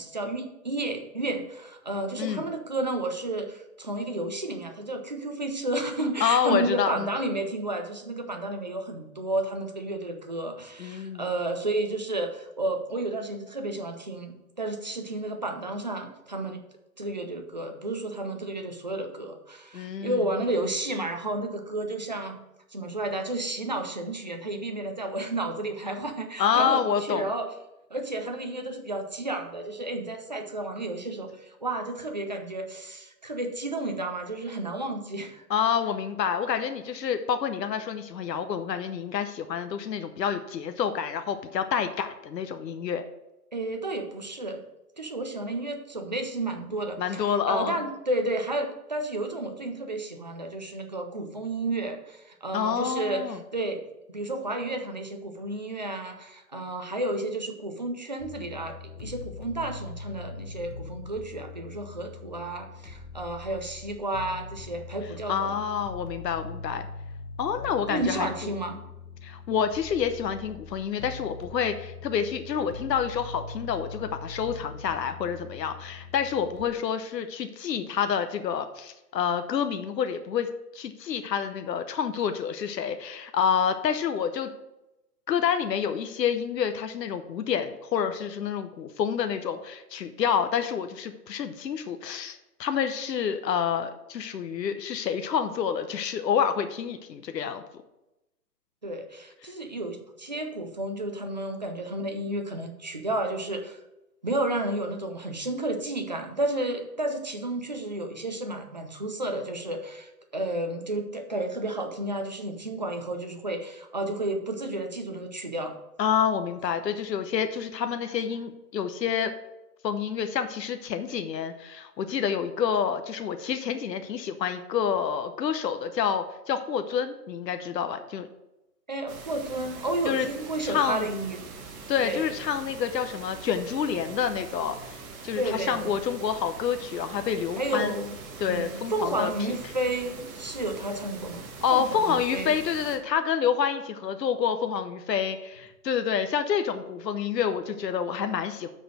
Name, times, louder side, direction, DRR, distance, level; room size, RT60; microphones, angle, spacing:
voice 1, 0.0-16.6 17.0-22.4 22.7-27.5 27.9-35.5 43.5-44.6 45.0-53.8 54.1-65.5 67.9-68.8 98.8-103.8 104.2-115.7 128.9-131.4 132.0-132.3 135.4-135.9 137.6-138.2 138.4-141.5 141.7-142.5, right 2 dB, 30° right, 5 dB, 0.4 m, -32 dB
voice 2, 6.2-7.1 10.8-11.3 19.7-20.3 26.4-27.3 35.5-43.0 47.0-47.8 52.5-53.4 65.3-66.9 67.4-68.3 69.2-80.5 80.7-84.5 85.3-97.6 116.0-119.3 119.8-128.3 130.0-130.3 130.6-131.1 131.9-137.9 138.4-139.3 141.6-148.7, left 7 dB, 90° left, 9 dB, 0.9 m, -28 dB
sound 1, 58.2-76.7, left 4 dB, 65° left, 1.1 m, -42 dB
sound 2, 129.1-143.0, right 4 dB, 60° right, 1.7 m, -43 dB
6.3 x 5.0 x 6.4 m, 0.94 s
hypercardioid pair, 165°, 48 cm